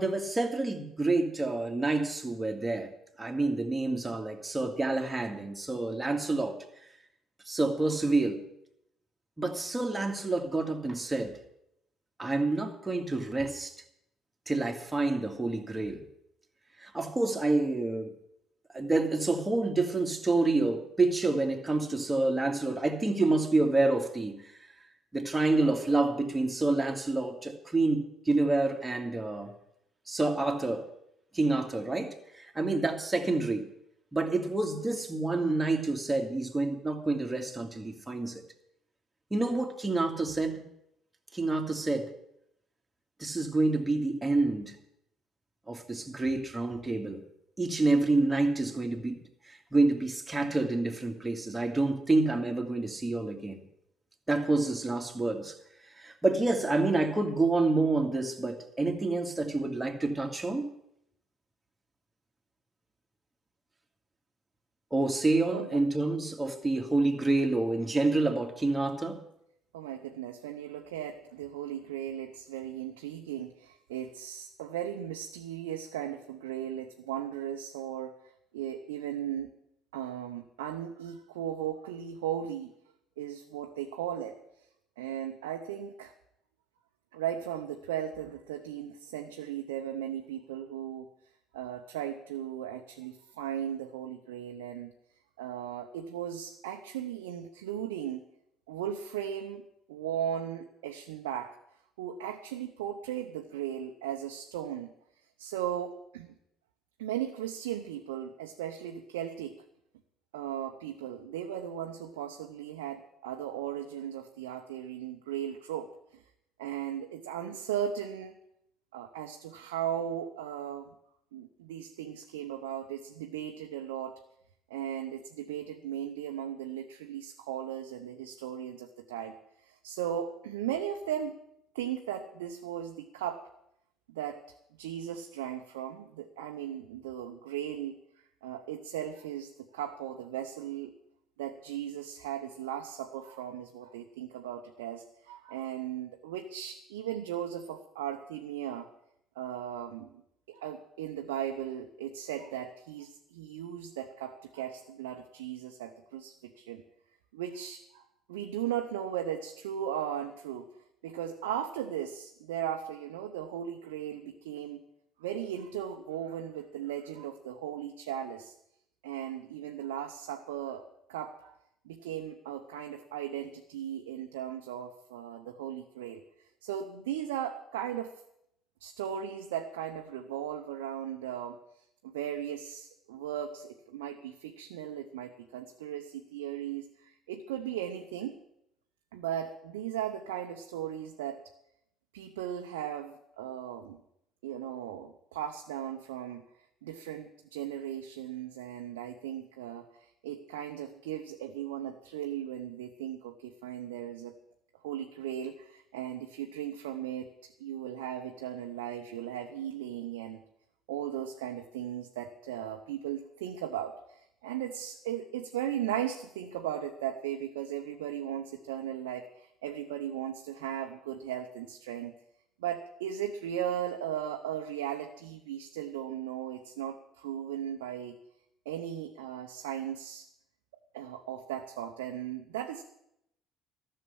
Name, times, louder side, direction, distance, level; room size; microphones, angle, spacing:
voice 1, 0.0-2.9 3.2-6.6 7.5-8.4 9.4-11.4 12.2-13.8 14.5-16.0 16.8-18.1 18.7-24.5 25.1-29.5 30.1-30.9 31.3-33.7 34.1-38.4 39.3-40.6 41.3-42.1 43.2-44.8 45.7-47.2 47.6-49.2 49.5-53.6 54.3-55.6 56.0-60.7 64.9-69.2, right 2 dB, 15° right, 2.1 m, -28 dB
voice 2, 69.7-79.5 79.9-82.7 83.2-84.4 85.0-86.1 87.1-91.1 91.5-94.9 95.4-98.2 98.7-99.6 99.9-101.5 102.0-104.9 105.4-106.3 107.0-109.6 110.3-116.2 116.6-118.4 118.9-120.9 121.3-124.1 124.7-129.4 129.7-131.4 131.7-133.5 134.1-134.4 134.8-138.0 138.4-140.9 141.4-148.9 149.4-150.2 150.5-156.8 157.3-160.7 161.0-164.8 165.2-168.5 169.0-170.8 171.1-171.6 171.8-176.2 176.6-178.1 178.8-181.6 182.0-188.4 189.1-191.4 192.1-194.0 194.4-196.4 196.8-204.4 204.8-207.3 207.6-210.4 210.9-222.1 222.6-228.1 228.7-230.3 230.9-232.8, right 10 dB, 85° right, 0.7 m, -37 dB
14.0 x 6.6 x 9.8 m
hypercardioid pair, 55°, 0 cm